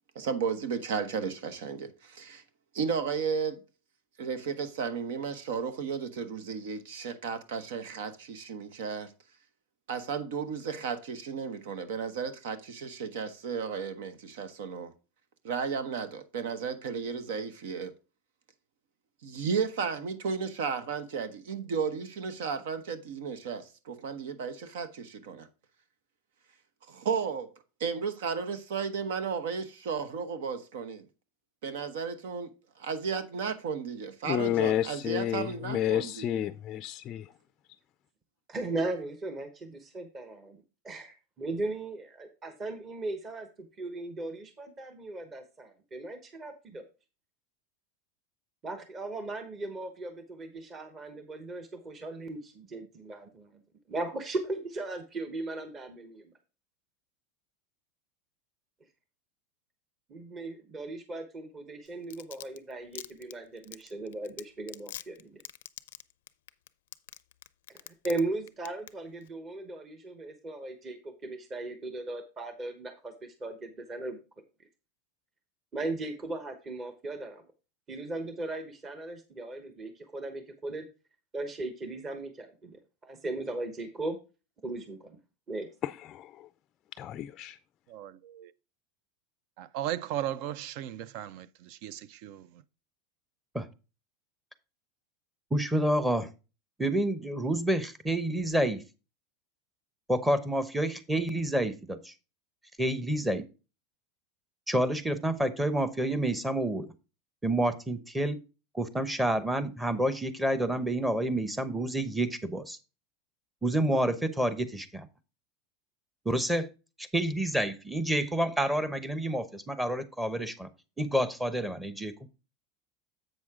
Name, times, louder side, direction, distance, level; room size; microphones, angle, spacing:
voice 1, 0.1-2.4 2.7-3.6 4.2-9.1 9.9-14.9 15.4-17.9 19.2-25.5 26.9-27.5 27.8-31.1 31.6-32.5 32.8-36.4, right 6 dB, 80° right, 1.0 m, -34 dB
voice 2, 34.2-37.3 85.8-86.3 87.0-87.6, left 11 dB, 35° left, 0.4 m, -30 dB
voice 3, 38.5-46.8 48.6-53.6 53.9-56.3 60.1-65.4 67.7-74.2 75.7-77.4 77.9-80.9 81.3-84.2 84.6-85.2 85.5-85.7, right 2 dB, 25° right, 1.0 m, -37 dB
Domestic sounds home sounds, 61.9-68.2 68.5-68.9 69.2-69.3, left 13 dB, 90° left, 0.5 m, -43 dB
voice 4, 87.9-88.5 89.6-92.6, right 12 dB, 55° right, 0.4 m, -37 dB
voice 5, 95.5-96.3 96.8-98.8 100.1-102.1 102.8-103.4 104.7-106.9 107.4-108.4 108.7-112.8 113.6-115.1 116.2-116.7 117.0-120.7 121.0-122.3, right 1 dB, 5° right, 0.8 m, -29 dB
7.9 x 6.3 x 3.6 m
supercardioid pair, 145°, 0 cm